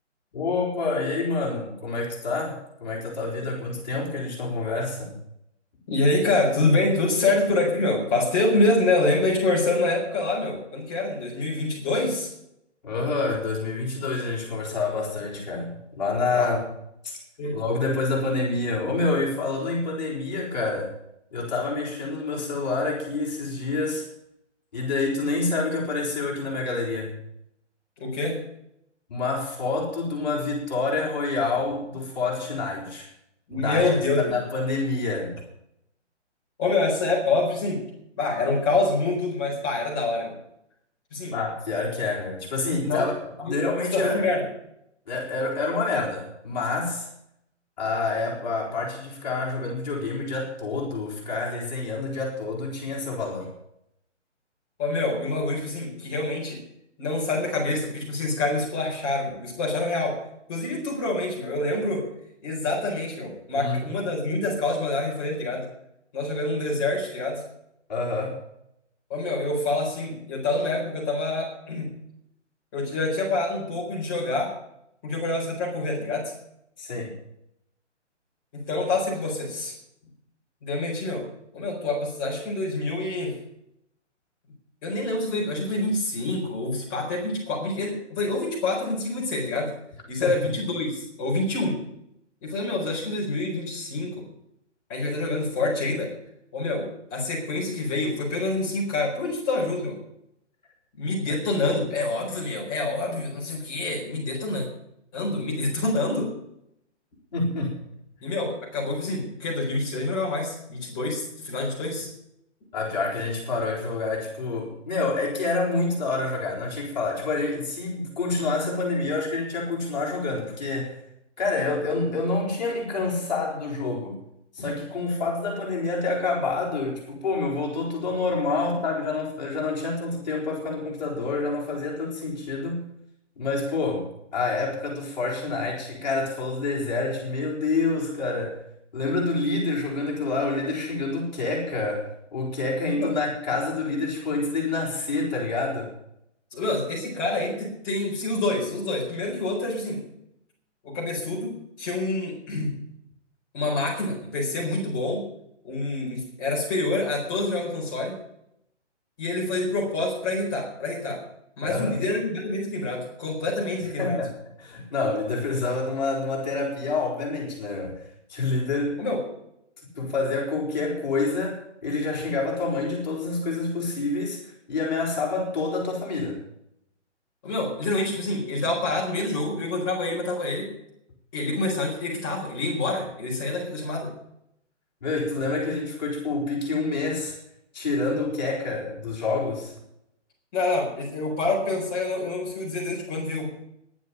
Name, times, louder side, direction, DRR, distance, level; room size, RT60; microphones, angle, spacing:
voice 1, 0.3-5.1 12.8-16.6 17.0-17.2 17.5-20.9 21.3-24.0 24.7-27.2 29.1-33.1 33.5-35.4 41.3-43.1 43.4-44.3 45.1-47.1 47.8-53.5 63.6-63.8 67.9-68.4 76.8-77.1 90.2-90.5 107.3-107.8 112.7-121.0 121.4-124.2 124.5-132.9 133.4-138.6 138.9-142.1 142.3-145.9 161.6-162.0 164.0-164.3 164.6-168.0 168.3-169.0 169.9-176.4 185.0-187.3 187.7-189.7, left 3 dB, 35° left, -3 dB, 4.4 m, -27 dB
voice 2, 5.9-12.3 16.3-16.5 17.4-17.6 28.0-28.4 33.5-34.4 36.6-37.8 38.2-40.3 41.1-41.4 42.8-43.1 43.4-43.6 43.9-44.5 54.8-56.6 57.0-60.2 60.5-62.0 62.4-65.6 66.1-67.4 69.1-71.9 72.7-74.5 75.0-76.3 78.5-79.7 80.6-81.3 81.5-83.4 84.8-89.7 90.1-91.7 92.4-94.2 94.9-96.1 96.5-100.0 101.0-104.6 105.1-106.3 108.2-112.1 143.0-143.1 146.5-150.0 150.8-152.8 153.5-155.3 155.6-158.2 159.2-161.2 161.6-164.2 169.0-169.2 177.4-180.7 181.3-184.1 190.5-193.4, left 2 dB, 15° left, -4 dB, 4.4 m, -26 dB
11.0 x 9.4 x 8.9 m, 0.78 s
hypercardioid pair, 170°, 36 cm